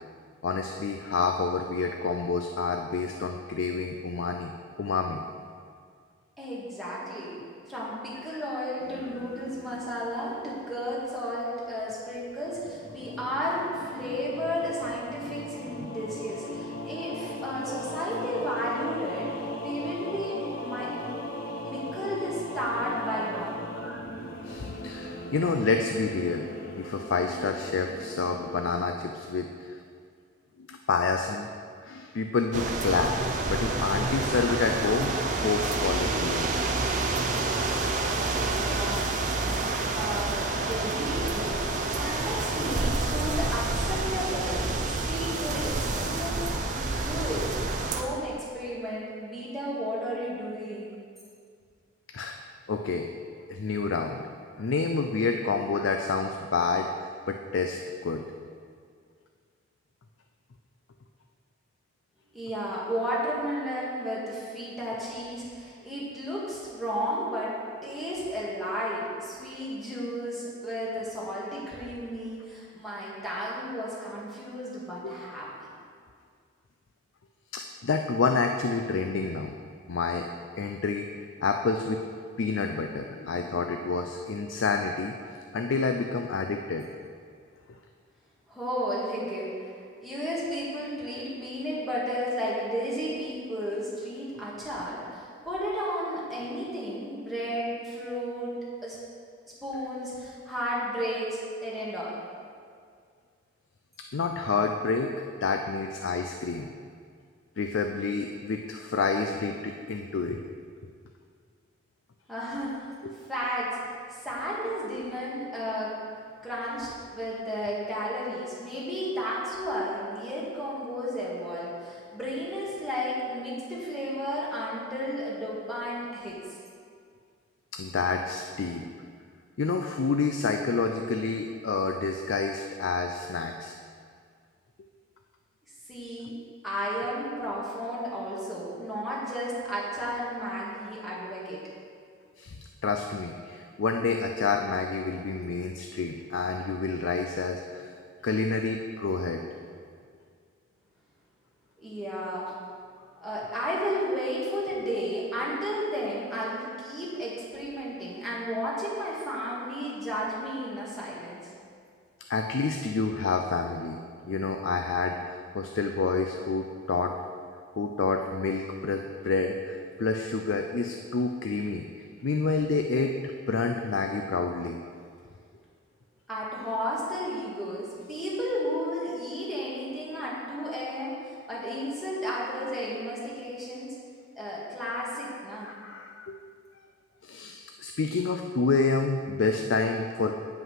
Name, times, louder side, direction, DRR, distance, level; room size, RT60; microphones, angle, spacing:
voice 1, 0.4-4.5 4.8-5.2 8.3-8.4 24.5-26.5 26.7-29.7 30.6-31.5 31.8-33.2 33.5-36.5 52.1-52.4 52.7-53.1 53.5-54.2 54.6-58.2 75.0-75.1 77.5-79.5 79.9-80.3 80.6-81.1 81.4-82.0 82.4-85.2 85.5-86.9 104.1-106.7 107.6-110.4 113.0-113.1 127.7-128.9 129.6-133.8 142.4-142.6 142.8-147.9 148.2-149.4 162.3-164.0 164.3-167.1 167.8-171.8 172.2-173.1 173.5-174.8 184.9-185.0 185.6-186.4 187.2-190.3, left 4 dB, 85° left, 5 dB, 0.5 m, -28 dB
voice 2, 6.4-7.4 7.7-19.3 19.6-21.1 21.6-24.3 38.4-39.1 39.4-39.6 40.0-41.7 42.0-46.5 47.0-47.5 47.9-50.9 62.3-67.5 67.8-75.7 88.5-89.7 90.0-98.5 98.8-99.0 99.6-102.1 112.3-113.8 114.1-115.9 116.4-126.4 135.9-136.3 136.6-141.6 151.8-152.5 153.2-161.5 176.3-184.0 184.4-185.7, equal, ahead, -8 dB, 1.9 m, -33 dB
sound 1, 8.8-11.8 12.3-28.8, left 1 dB, 50° left, 0.8 m, -38 dB
sound 2, 32.5-48.0, right 2 dB, 40° right, 0.7 m, -28 dB
9.4 x 5.5 x 5.8 m, 2.1 s
head